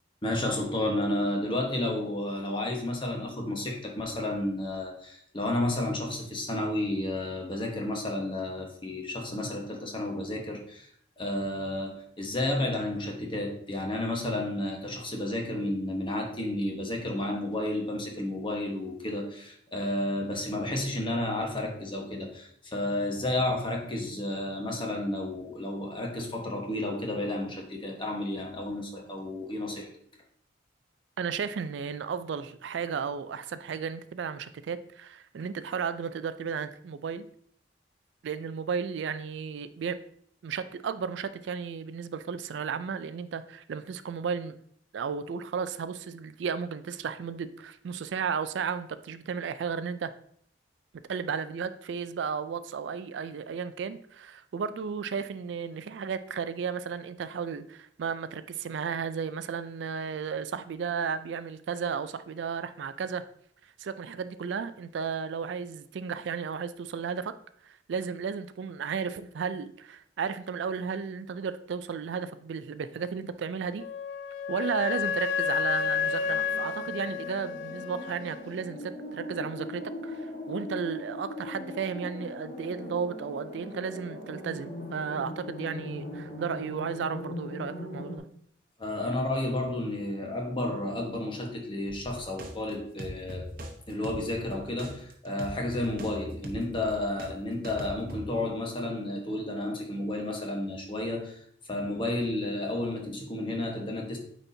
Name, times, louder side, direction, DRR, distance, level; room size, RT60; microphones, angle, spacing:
voice 1, 0.2-10.9 11.2-29.9 88.8-93.5 93.9-101.4 101.7-104.2, left 1 dB, 25° left, 1 dB, 1.1 m, -31 dB
voice 2, 31.2-37.3 38.2-40.0 40.4-44.6 44.9-50.1 51.1-63.2 63.6-67.3 67.6-73.8 74.5-88.3, right 6 dB, 70° right, 13 dB, 0.4 m, -34 dB
Wind instrument woodwind instrument, 73.8-78.4, left 7 dB, 90° left, 0.5 m, -31 dB
sound 1, 75.6-88.2, left 1 dB, 50° left, 1.3 m, -40 dB
sound 2, 91.9-97.3 97.6-98.2, equal, 50° right, 0.9 m, -41 dB
8.9 x 4.2 x 2.7 m, 0.65 s
head